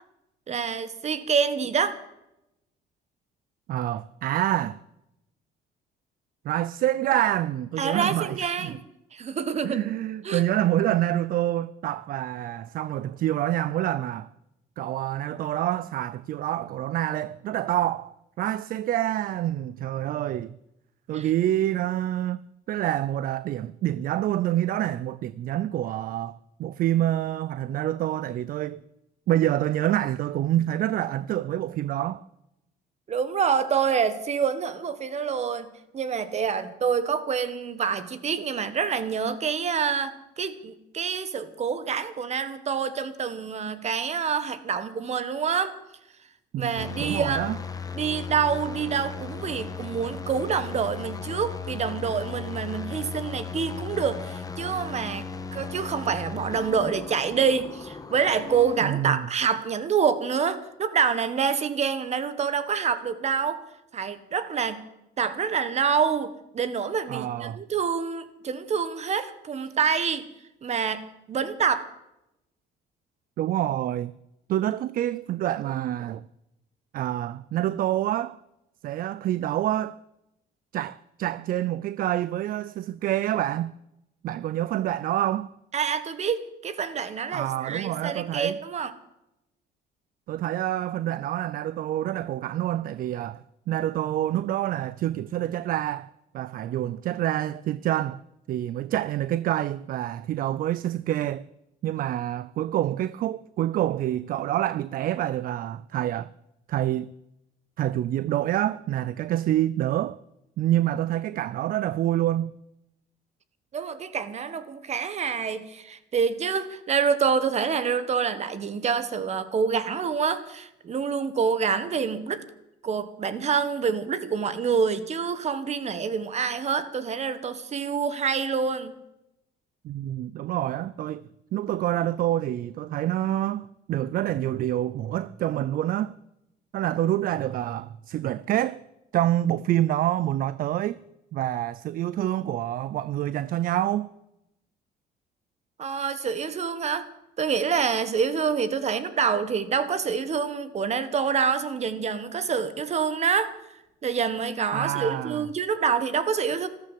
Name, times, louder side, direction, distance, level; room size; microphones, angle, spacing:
voice 1, 0.5-2.0 7.8-8.8 9.1-9.8 10.2-10.4 21.1-21.3 33.1-45.7 46.6-47.5 47.9-55.3 55.5-63.6 63.9-64.8 65.2-70.3 70.6-71.9 85.7-88.9 113.7-122.4 122.8-128.9 145.8-147.1 147.4-153.5 154.0-156.7, right 6 dB, 40° right, 1.6 m, -27 dB
voice 2, 3.7-4.8 6.4-8.8 9.6-14.3 14.8-20.6 21.1-22.4 22.7-28.8 29.3-32.2 46.5-47.6 58.8-59.3 67.1-67.6 73.4-74.1 74.5-76.2 76.9-78.4 78.8-80.0 80.7-83.7 84.2-85.5 87.3-88.6 90.3-98.2 98.5-101.5 101.8-106.3 106.7-107.1 107.8-110.2 110.6-112.5 129.8-136.1 136.7-138.8 139.1-141.0 141.3-144.1 154.7-155.5, right 13 dB, 55° right, 0.5 m, -27 dB
sound 1, 46.8-58.9, left 5 dB, 20° left, 1.4 m, -36 dB
14.0 x 13.5 x 7.5 m
cardioid pair, 110°, 17 cm